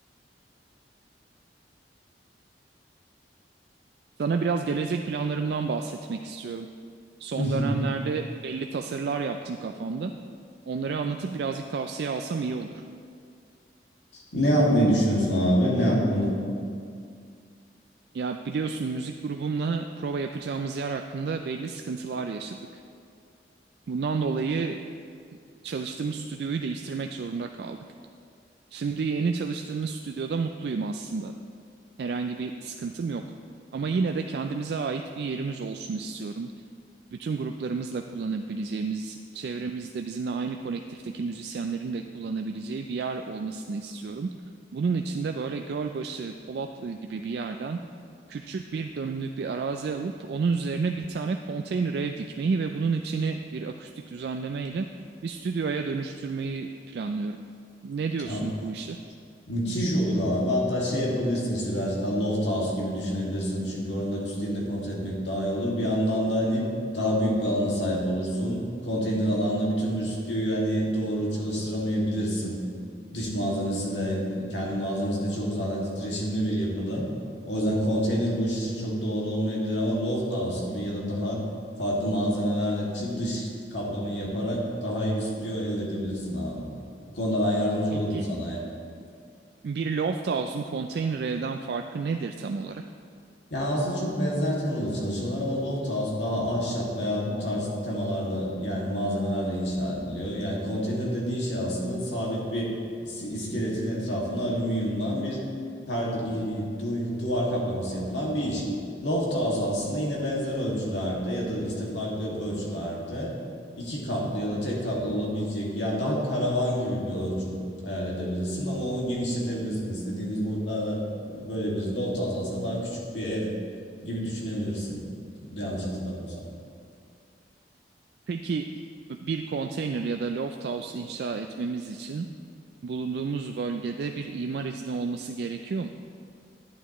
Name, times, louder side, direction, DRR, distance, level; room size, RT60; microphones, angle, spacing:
voice 1, 4.2-6.7 7.2-10.1 10.6-12.8 18.1-22.6 23.9-24.8 25.6-27.8 28.7-31.3 32.0-33.2 33.7-36.5 37.1-44.3 44.7-47.8 48.3-54.9 55.2-57.4 57.8-59.0 87.9-88.3 89.6-92.8 128.3-128.7 129.1-132.3 132.8-135.9, right 4 dB, 65° right, 5 dB, 0.3 m, -30 dB
voice 2, 7.3-7.8 14.1-16.4 58.2-58.5 59.5-66.6 66.9-72.6 73.1-77.0 77.5-81.4 81.8-86.7 87.1-88.6 93.5-102.7 103.0-105.4 105.9-108.6 109.0-113.3 113.8-121.0 121.3-123.5 124.0-125.0 125.4-126.4, equal, 90° left, -3 dB, 2.1 m, -28 dB
11.0 x 9.2 x 3.0 m, 2.3 s
head